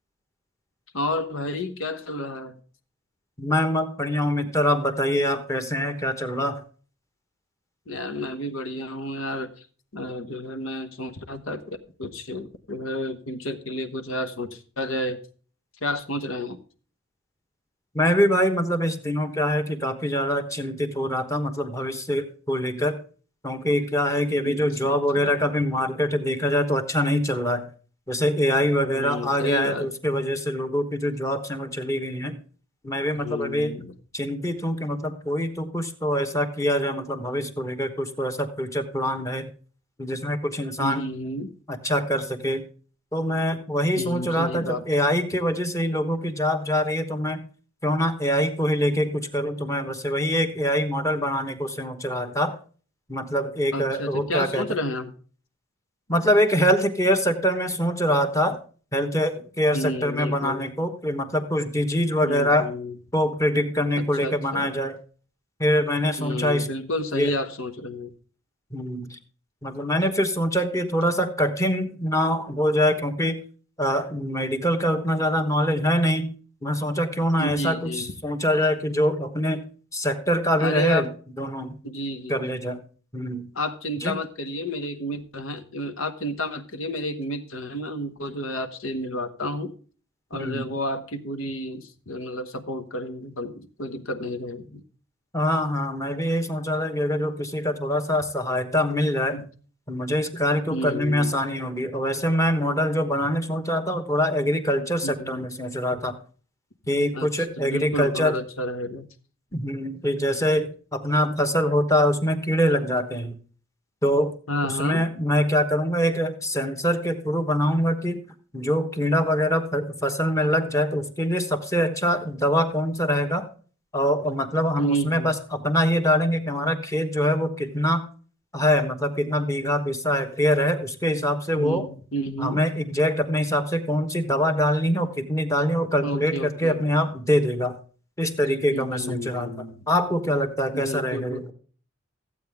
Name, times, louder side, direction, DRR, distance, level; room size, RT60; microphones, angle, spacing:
voice 1, 0.9-2.6 7.9-9.5 9.9-15.2 15.8-16.6 24.4-25.3 28.8-29.9 33.1-33.9 40.8-41.5 44.0-45.1 53.7-55.1 59.7-60.7 62.2-62.9 64.0-64.7 66.2-68.1 77.4-78.1 80.6-81.1 81.8-82.6 83.5-89.7 90.3-94.8 99.3-99.4 100.7-101.3 105.0-105.5 107.1-107.3 107.6-109.1 114.5-115.0 124.8-125.3 131.6-132.6 136.0-136.8 138.7-139.9 140.7-141.4, equal, 85° left, 10 dB, 1.1 m, -31 dB
voice 2, 3.4-6.6 17.9-23.0 23.4-27.7 28.1-32.4 32.8-33.8 34.1-39.4 40.0-41.0 41.7-42.6 43.1-47.5 47.8-52.5 53.1-54.6 56.1-58.6 58.9-62.7 63.1-65.0 65.6-66.7 67.1-67.3 68.7-69.2 69.6-73.4 73.8-76.3 76.6-81.1 81.4-81.7 82.3-82.8 83.1-83.5 84.0-84.1 90.3-90.7 95.3-99.4 99.9-106.1 106.9-108.4 109.5-113.4 114.0-114.3 114.6-118.2 118.5-123.5 123.9-128.0 128.5-131.9 132.4-137.8 138.2-139.5 139.9-141.4, equal, 15° left, 7 dB, 1.1 m, -24 dB
14.5 x 8.4 x 3.5 m, 0.41 s
head